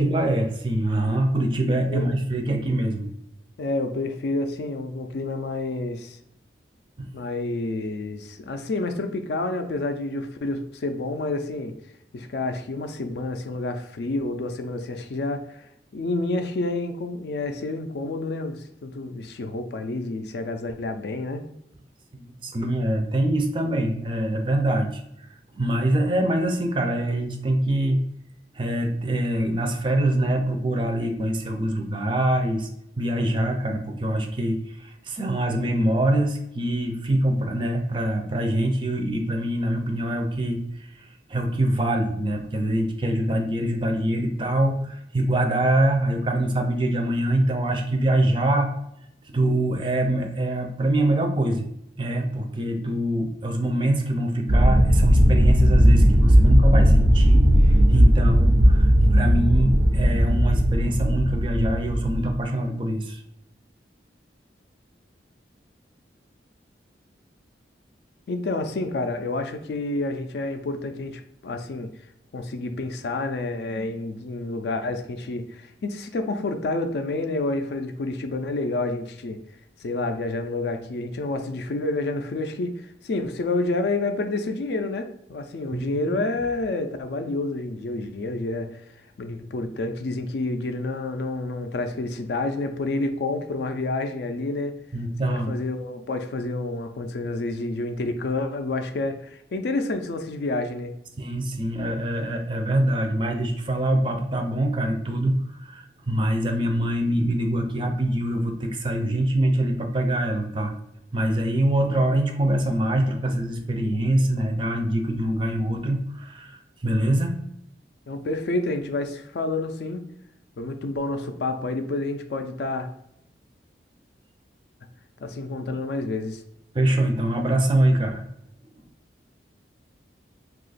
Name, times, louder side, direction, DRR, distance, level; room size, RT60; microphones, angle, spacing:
voice 1, 0.0-3.1 7.0-7.1 22.1-25.0 25.5-28.0 28.6-32.7 32.9-40.6 41.3-48.7 49.3-51.7 52.0-63.2 85.7-86.2 94.9-95.5 101.2-110.7 111.1-117.4 126.7-128.2, right 1 dB, 25° right, 4 dB, 0.4 m, -24 dB
voice 2, 3.6-6.2 7.1-11.7 12.1-21.4 68.3-71.9 72.3-79.4 79.8-88.8 89.2-94.7 95.2-100.9 118.1-120.1 120.6-122.9 125.2-126.4, left 2 dB, 65° left, 7 dB, 0.4 m, -29 dB
sound 1, 54.5-62.4, equal, 90° right, 0.7 m, -17 dB
2.8 x 2.4 x 4.0 m, 0.76 s
head